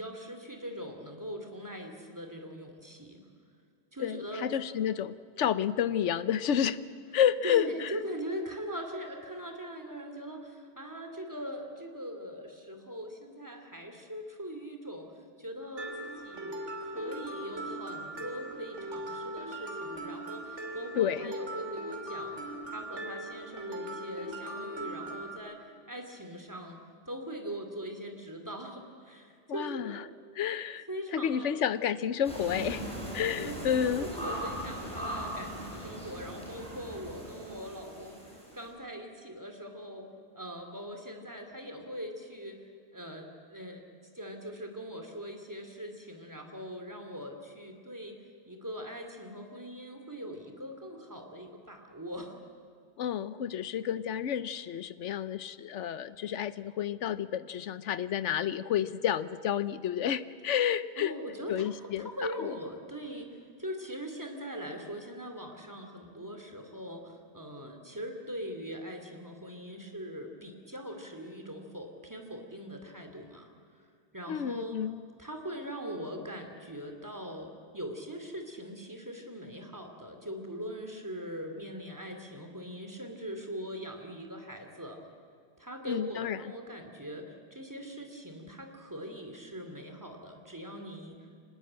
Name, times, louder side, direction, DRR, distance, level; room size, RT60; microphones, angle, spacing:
voice 1, 0.0-3.2 3.9-4.5 7.1-15.1 15.4-22.4 22.7-30.0 30.9-31.6 33.4-40.1 40.3-42.6 42.9-43.8 44.1-48.1 48.5-52.4 61.0-73.8 74.1-74.8 75.2-85.0 85.6-91.3, equal, 15° right, 4 dB, 2.7 m, -41 dB
voice 2, 4.0-6.8 7.1-7.9 20.9-21.3 29.5-30.0 30.4-30.9 31.1-32.8 33.1-34.1 53.0-61.1 61.5-62.1 62.4-62.6 74.3-75.0 85.8-86.4, left 9 dB, 90° left, 15 dB, 1.1 m, -30 dB
Mallet percussion, 15.8-25.4, right 1 dB, 85° right, 3.6 m, -40 dB
sound 1, 32.2-38.7, right 1 dB, 5° left, 7.0 m, -39 dB
25.5 x 19.5 x 8.8 m, 2.3 s
omnidirectional pair, 1.2 m